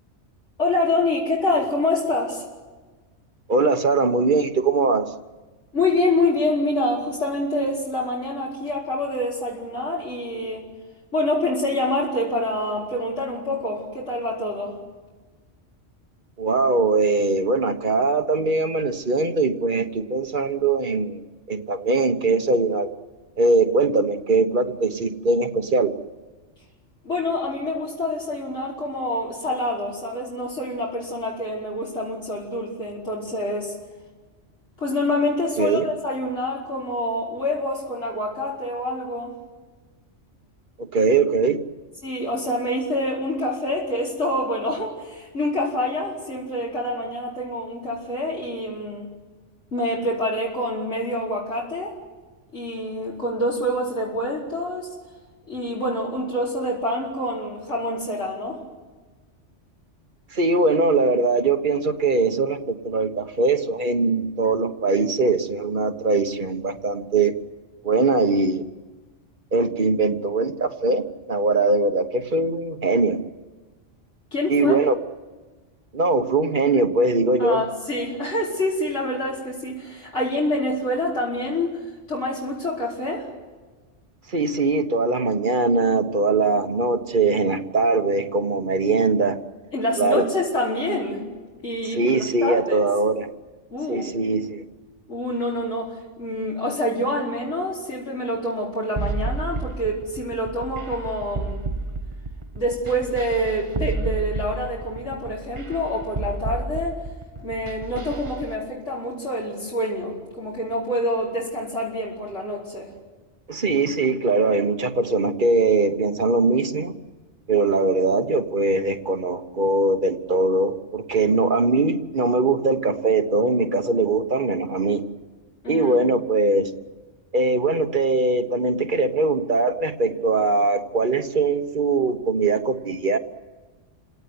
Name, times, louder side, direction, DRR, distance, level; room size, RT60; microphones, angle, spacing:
voice 1, 0.6-2.4 5.7-10.6 11.1-14.7 27.0-33.7 34.8-39.3 42.0-49.1 49.7-52.0 52.5-54.9 55.5-58.6 74.3-74.8 77.4-83.3 89.7-91.2 91.6-92.8 93.7-94.1 95.1-101.6 102.5-107.0 107.4-112.9 125.6-126.0, left 1 dB, 75° left, -6 dB, 4.9 m, -26 dB
voice 2, 3.5-5.1 16.4-21.2 21.5-22.9 23.4-25.9 35.6-35.9 40.8-41.6 60.3-67.3 67.8-68.7 69.5-73.2 74.5-75.0 75.9-77.6 84.3-89.4 90.0-90.2 91.9-93.3 93.9-94.6 113.5-117.0 117.5-125.0 125.7-126.7 127.3-133.2, right 3 dB, 45° right, 8 dB, 1.4 m, -21 dB
sound 1, 99.0-108.5, right 3 dB, 25° right, 1.0 m, -30 dB
29.5 x 18.0 x 9.6 m, 1.3 s
omnidirectional pair, 1.3 m